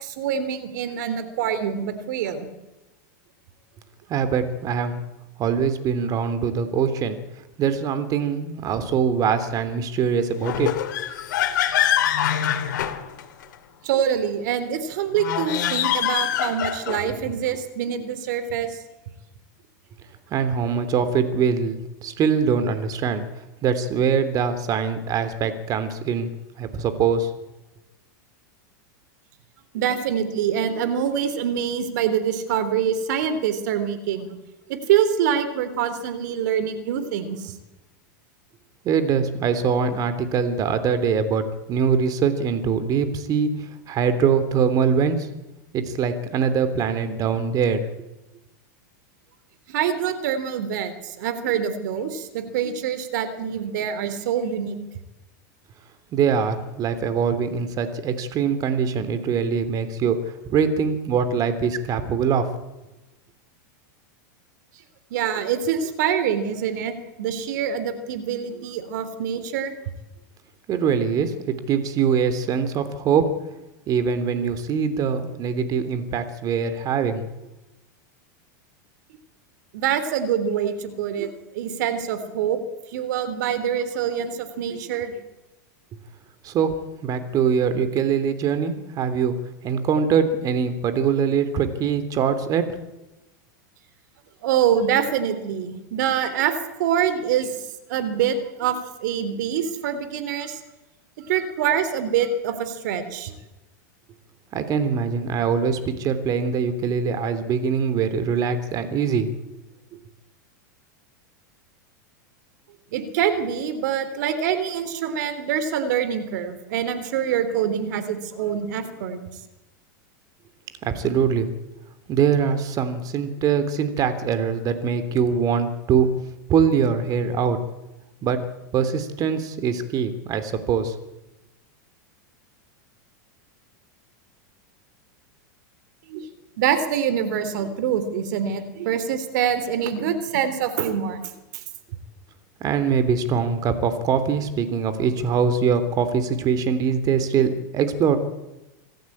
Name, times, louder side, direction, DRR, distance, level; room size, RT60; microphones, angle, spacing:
voice 1, 0.0-2.5 13.8-18.8 29.7-34.3 34.7-37.6 49.7-54.8 65.1-69.8 79.7-82.6 82.9-85.2 94.4-96.5 96.8-100.6 101.2-103.4 112.9-119.3 136.1-136.3 136.6-141.2 141.5-141.6, right 8 dB, 70° right, 11 dB, 3.7 m, -25 dB
voice 2, 4.1-5.0 5.4-7.2 7.6-10.7 20.3-23.2 23.6-26.3 26.6-27.3 38.8-45.3 45.7-47.9 56.1-62.5 70.7-73.3 73.9-77.2 86.4-86.8 87.0-89.4 89.6-92.7 104.5-109.3 120.8-121.5 122.1-126.1 126.5-127.6 128.2-128.4 128.7-131.0 142.6-148.2, right 6 dB, 35° right, 11 dB, 3.3 m, -23 dB
sound 1, 10.4-13.5 15.1-17.2, left 10 dB, 75° left, 2.7 m, -24 dB
26.5 x 14.5 x 8.8 m, 1.0 s
hypercardioid pair, 125°, 10 cm